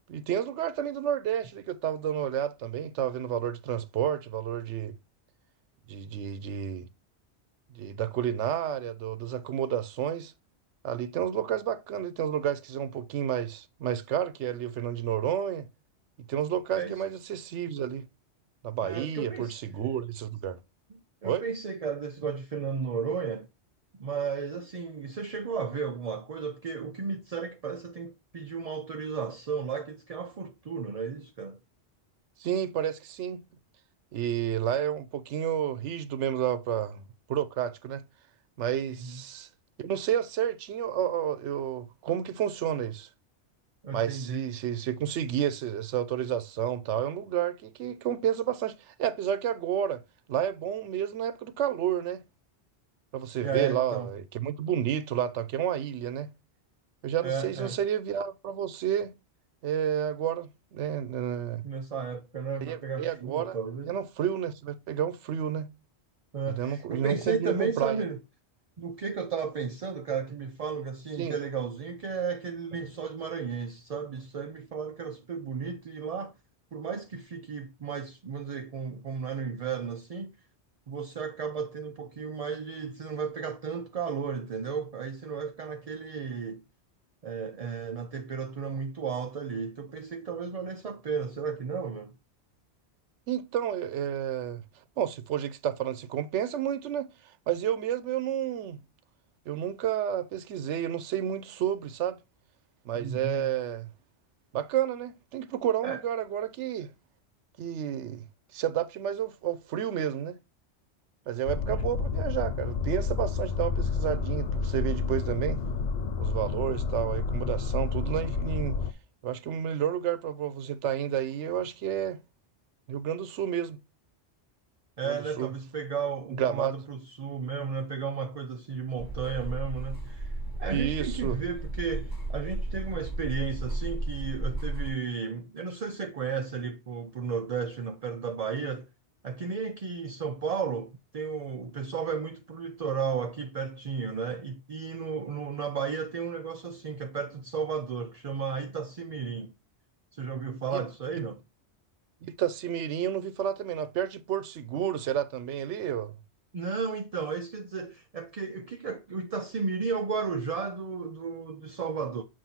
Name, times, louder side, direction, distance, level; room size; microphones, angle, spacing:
voice 1, 0.0-4.9 5.9-6.9 7.7-10.3 10.8-15.7 16.3-18.1 18.6-20.6 21.2-21.4 32.4-33.4 34.1-37.0 37.3-38.0 38.6-39.5 39.8-43.1 43.9-50.0 50.3-52.2 53.1-56.3 57.0-59.1 59.6-61.6 62.6-63.6 63.9-65.7 66.5-68.0 71.2-71.4 93.3-94.6 95.0-98.8 99.5-102.2 102.9-103.9 104.5-106.9 107.6-108.3 108.5-110.4 111.3-115.6 116.2-118.8 119.2-122.2 122.9-123.8 125.0-125.5 126.4-126.7 130.7-131.4 150.7-150.8 151.1-151.2 152.2-156.2, right 10 dB, 90° right, 0.9 m, -30 dB
voice 2, 18.8-19.6 21.2-23.5 24.0-31.6 39.0-39.2 43.8-44.4 53.4-54.1 57.2-57.8 61.6-63.9 66.3-68.2 68.8-76.3 76.7-80.3 80.9-86.6 87.2-92.1 102.9-103.5 105.8-106.0 111.7-111.8 125.0-138.9 139.2-149.5 150.1-151.4 156.5-162.2, right 6 dB, 50° right, 0.5 m, -34 dB
sound 1, 111.5-118.9, left 5 dB, 55° left, 0.5 m, -30 dB
sound 2, 129.0-134.9, right 2 dB, 20° left, 1.5 m, -34 dB
7.5 x 2.6 x 5.5 m
omnidirectional pair, 1.2 m